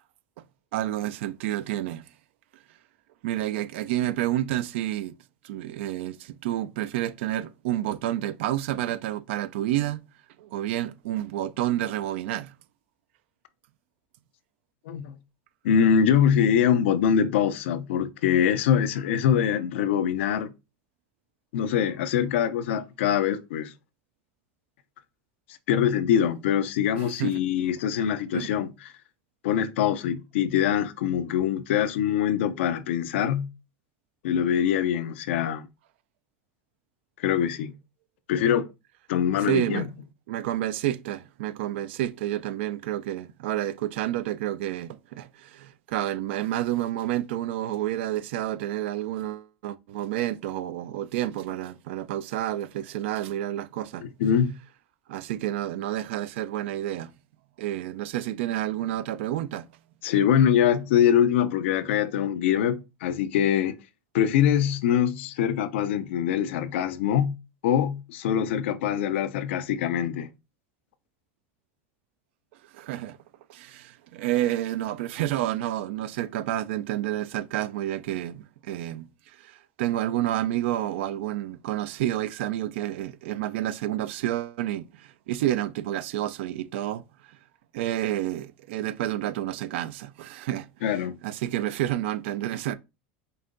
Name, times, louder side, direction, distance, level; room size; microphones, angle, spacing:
voice 1, 0.7-2.0 3.2-5.1 5.4-10.0 10.4-12.5 27.2-27.4 28.3-28.5 39.5-39.9 40.3-54.0 55.1-57.1 57.6-59.7 72.7-73.2 73.5-87.4 87.7-92.7, right 13 dB, 75° right, 0.3 m, -29 dB
voice 2, 14.9-15.2 15.6-20.5 21.5-23.7 25.7-28.7 29.4-33.5 34.2-35.7 37.2-37.7 38.3-38.7 39.1-39.9 54.0-54.5 60.0-63.7 64.1-67.4 67.6-70.3 90.8-91.2, left 9 dB, 80° left, 0.5 m, -23 dB
5.3 x 2.8 x 2.5 m
supercardioid pair, 100°, 6 cm